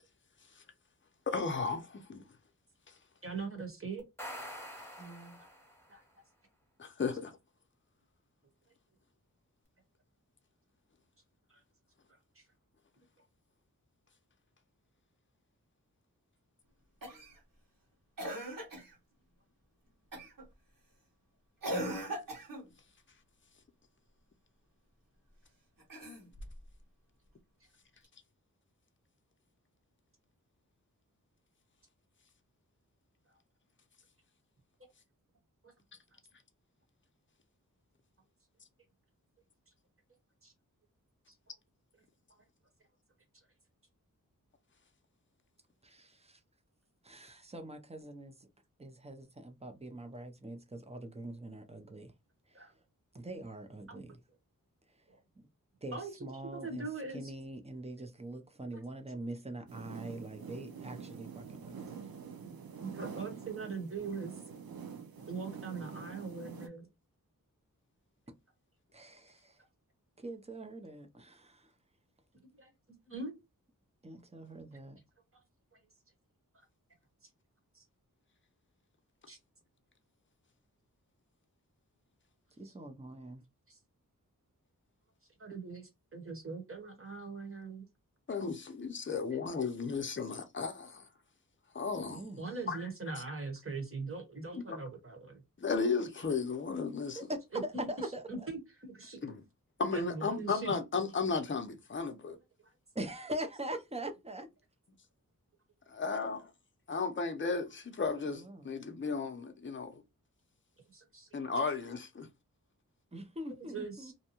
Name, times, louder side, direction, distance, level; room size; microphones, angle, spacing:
voice 1, 1.3-2.2 6.8-7.3 88.3-91.0 91.7-92.2 92.7-92.9 94.5-94.8 95.6-97.2 99.2-99.4 99.8-102.4 106.0-106.5 106.9-109.9 111.3-112.3, left 4 dB, 35° left, 0.6 m, -34 dB
voice 2, 3.2-4.0 5.9-6.0 11.5-11.6 35.6-35.7 40.4-40.5 52.5-52.7 53.9-54.0 55.1-55.2 55.9-56.1 56.5-57.3 60.0-60.1 62.4-62.5 62.8-64.3 65.3-66.9 72.6-72.7 73.1-73.3 75.7-75.8 77.7-77.8 79.3-79.4 82.6-82.7 83.7-83.8 85.4-87.9 92.4-95.4 97.5-97.6 98.3-99.2 99.9-100.8 110.9-111.3 113.6-114.1, right 4 dB, 40° right, 1.2 m, -41 dB
sound 1, 4.0-6.0, equal, 5° left, 1.1 m, -46 dB
voice 3, 5.0-5.4 45.8-46.4 47.0-48.4 48.8-52.1 52.6-52.7 53.1-54.2 55.8-56.9 57.1-61.9 68.9-69.6 70.2-71.7 74.0-75.0 82.6-83.4 92.1-92.4 97.1-98.5 102.9-104.5 108.3-108.7 113.1-114.1, right 1 dB, 20° right, 0.6 m, -43 dB
Cough, 17.0-17.4 18.2-18.9 20.1-20.4 21.6-22.7 25.8-26.6 28.0-28.1, right 1 dB, 70° right, 1.3 m, -39 dB
sound 2, 59.7-66.7, right 6 dB, 90° right, 0.6 m, -46 dB
2.7 x 2.2 x 2.8 m
wide cardioid pair, 50°, 34 cm